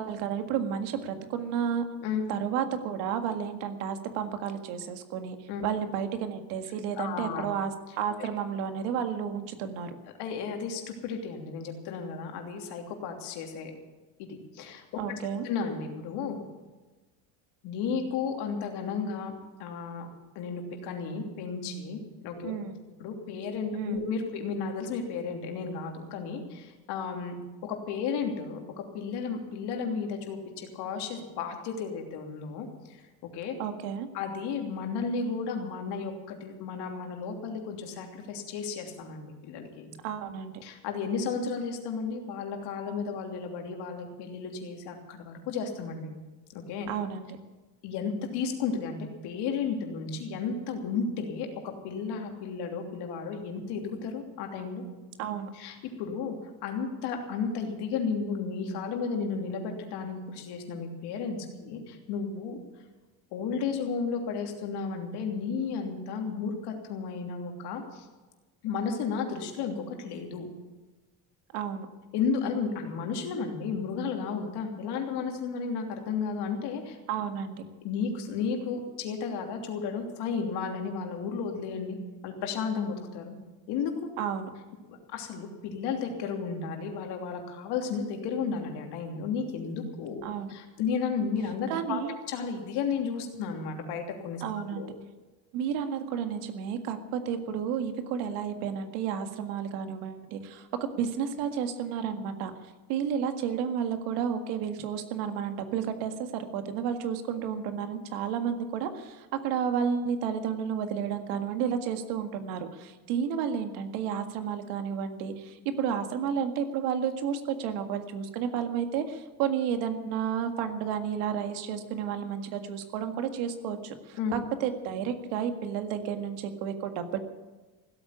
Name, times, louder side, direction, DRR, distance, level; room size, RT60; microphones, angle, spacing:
voice 1, 0.0-1.8 2.3-5.4 5.6-10.0 15.0-15.5 22.4-22.8 23.7-24.0 33.6-34.1 40.0-40.5 46.9-47.3 55.2-55.5 71.5-71.9 77.1-77.6 84.2-84.5 90.2-90.5 91.7-92.1 94.4-94.9 95.5-100.7 100.9-102.5 102.9-127.2, right 8 dB, 90° right, 7 dB, 1.9 m, -31 dB
voice 2, 7.0-7.5 8.2-8.3 10.2-13.7 14.2-15.2 15.4-16.4 17.6-19.3 19.6-20.1 20.3-22.6 23.0-27.4 27.6-33.6 34.1-39.9 40.6-46.1 46.5-46.9 47.8-54.8 55.5-62.6 63.3-68.1 68.6-70.5 72.1-77.0 77.8-82.0 82.2-83.4 83.7-84.1 84.9-92.0 92.3-94.4 94.7-94.9 124.2-124.4, left 5 dB, 75° left, 3 dB, 3.0 m, -33 dB
16.0 x 8.6 x 9.9 m, 1.2 s
cardioid pair, 115°, 41 cm